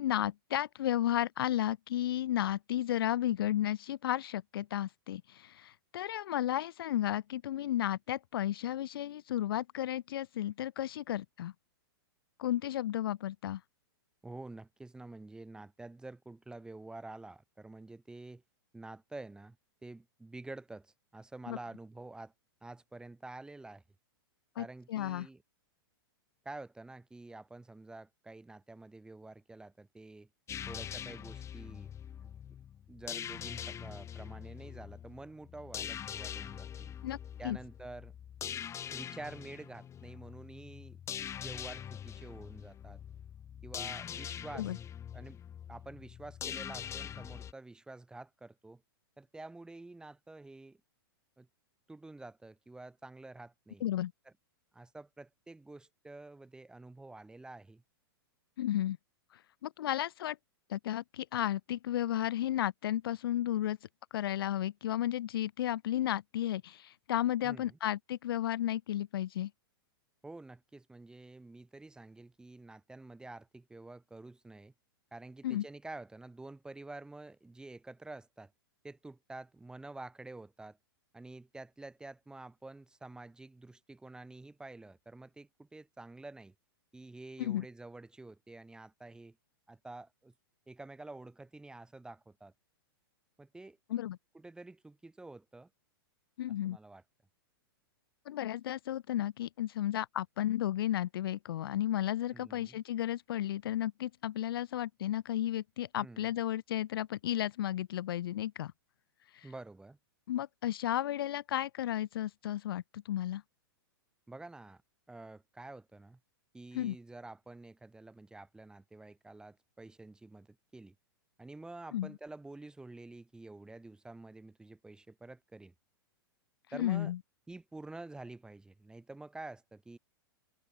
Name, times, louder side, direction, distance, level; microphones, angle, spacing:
voice 1, 0.0-11.5 12.4-13.6 21.5-21.6 24.6-25.3 37.0-37.2 37.4-37.6 44.6-44.8 53.8-54.1 58.6-59.0 59.3-60.4 60.7-63.8 64.1-69.5 75.4-75.6 87.4-87.6 93.9-94.2 96.4-96.8 98.3-108.7 109.3-109.5 110.3-113.4 116.7-117.0 121.9-122.1 126.7-127.2, left 12 dB, 70° left, 0.5 m, -33 dB
voice 2, 14.2-18.4 18.7-19.6 19.8-22.3 22.6-23.8 24.5-25.4 26.4-30.3 30.7-31.9 32.2-32.3 32.9-36.9 37.4-38.1 38.9-41.0 41.4-43.0 43.6-44.8 45.1-45.4 45.7-48.8 49.2-50.8 51.4-51.5 51.9-53.8 54.2-54.3 54.7-57.8 67.4-67.8 70.2-74.7 75.1-78.5 78.8-80.8 81.1-86.5 86.9-89.4 89.7-90.3 90.7-92.5 93.4-93.8 94.3-95.7 96.5-97.0 102.3-102.8 106.0-106.3 109.4-110.0 114.3-114.8 115.1-116.2 116.5-120.9 121.4-125.7 126.7-127.1 127.5-130.0, right 2 dB, 5° right, 1.6 m, -49 dB
sound 1, 30.5-47.5, left 9 dB, 20° left, 1.8 m, -43 dB
hypercardioid pair, 120°, 13 cm